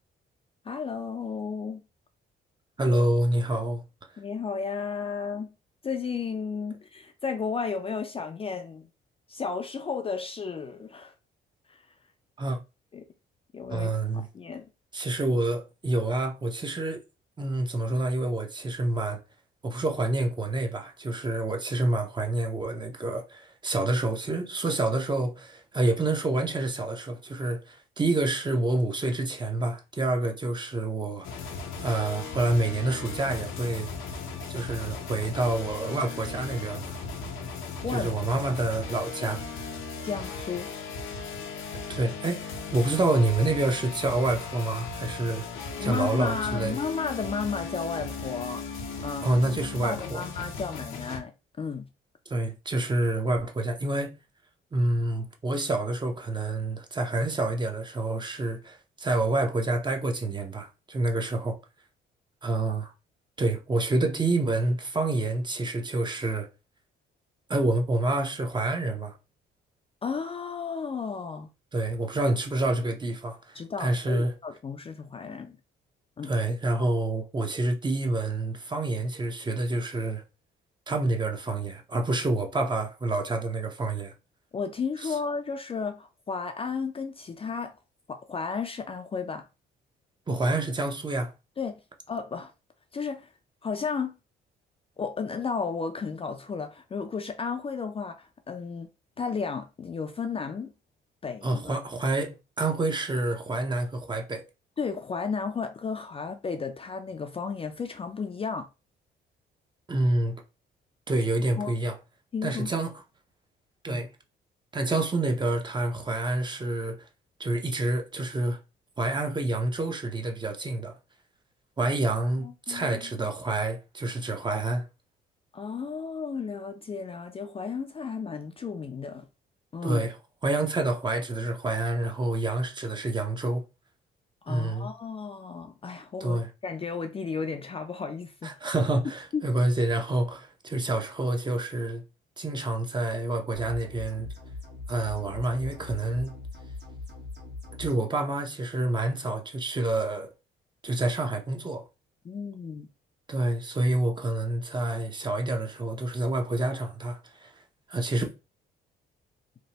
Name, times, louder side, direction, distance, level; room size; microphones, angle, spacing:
voice 1, 0.6-1.8 4.2-5.5 5.8-8.9 9.3-11.1 11.7-11.9 12.9-13.1 13.5-14.7 37.8-38.1 40.0-40.7 45.8-48.6 49.0-49.3 49.8-51.3 51.6-51.9 70.0-71.5 73.5-75.6 76.2-76.3 84.5-87.7 88.1-89.5 91.6-91.8 92.1-92.5 92.9-93.3 93.6-94.2 95.0-98.9 99.2-100.7 101.2-101.6 104.8-108.7 111.4-111.7 112.3-112.7 113.9-114.1 122.4-123.3 125.5-129.3 129.7-130.1 134.4-138.5 139.3-139.5 152.2-152.9, left 5 dB, 30° left, 0.4 m, -33 dB
voice 2, 2.8-3.8 12.4-12.6 13.7-14.3 14.9-17.0 17.4-19.2 19.6-34.1 34.5-37.0 37.9-39.4 41.9-45.5 45.8-46.8 49.2-50.2 52.3-54.2 54.7-61.6 62.4-62.9 63.4-66.5 67.5-69.1 71.7-74.3 76.2-80.2 80.9-84.1 85.0-85.1 90.3-91.3 101.4-104.4 109.9-110.4 111.1-112.0 112.4-112.9 113.8-114.1 114.7-117.0 117.4-118.6 119.0-120.9 121.8-124.8 129.8-130.2 130.4-133.6 134.5-134.9 136.2-136.5 138.4-142.0 142.4-144.3 144.9-146.4 147.8-150.3 150.8-151.8 153.3-157.5 157.9-158.3, right 2 dB, 25° right, 0.6 m, -28 dB
sound 1, 31.2-51.2, left 4 dB, 85° left, 0.6 m, -37 dB
sound 2, 143.5-147.9, left 3 dB, 60° right, 1.2 m, -41 dB
3.0 x 2.1 x 2.7 m
cardioid pair, 90°, 20 cm